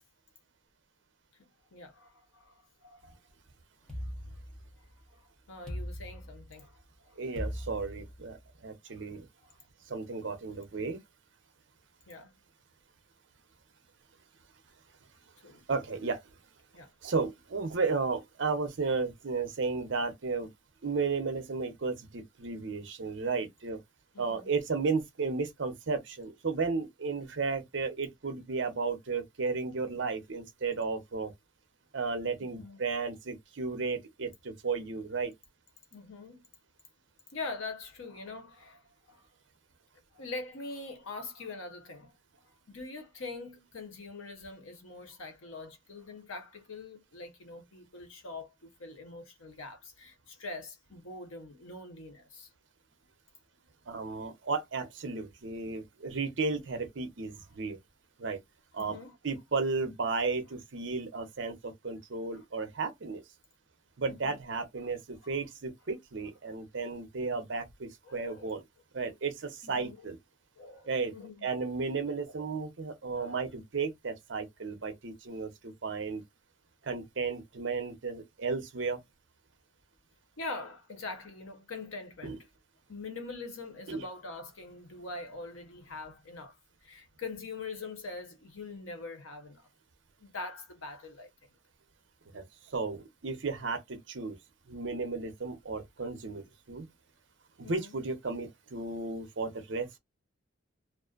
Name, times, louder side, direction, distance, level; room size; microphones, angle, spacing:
voice 1, 1.4-3.2 4.0-4.1 5.1-5.2 5.5-7.1 8.9-9.0 9.5-9.6 12.1-12.3 15.4-15.6 16.7-16.9 24.1-24.5 32.4-32.8 35.9-36.5 37.3-39.3 40.1-42.1 42.4-52.5 58.8-59.2 62.3-62.4 64.1-64.4 65.2-65.4 68.1-68.6 69.6-70.1 70.6-71.5 73.1-73.4 80.4-82.4 82.9-86.6 86.8-89.7 90.2-91.3 97.6-97.9, left 3 dB, 90° left, 0.9 m, -44 dB
sound 1, 3.9-5.0 5.7-6.7 7.4-8.5, equal, 5° left, 0.8 m, -40 dB
voice 2, 7.2-9.3 9.9-11.0 15.7-16.2 17.0-20.5 20.8-23.8 24.2-31.3 31.9-35.3 53.9-57.8 58.2-58.4 58.7-59.0 59.2-63.2 64.0-68.6 68.9-70.2 70.9-71.1 71.4-76.2 76.8-79.0 82.2-82.4 83.9-84.0 92.3-94.4 94.7-96.9 97.6-100.0, right 4 dB, 65° right, 0.7 m, -34 dB
2.5 x 2.1 x 2.4 m
head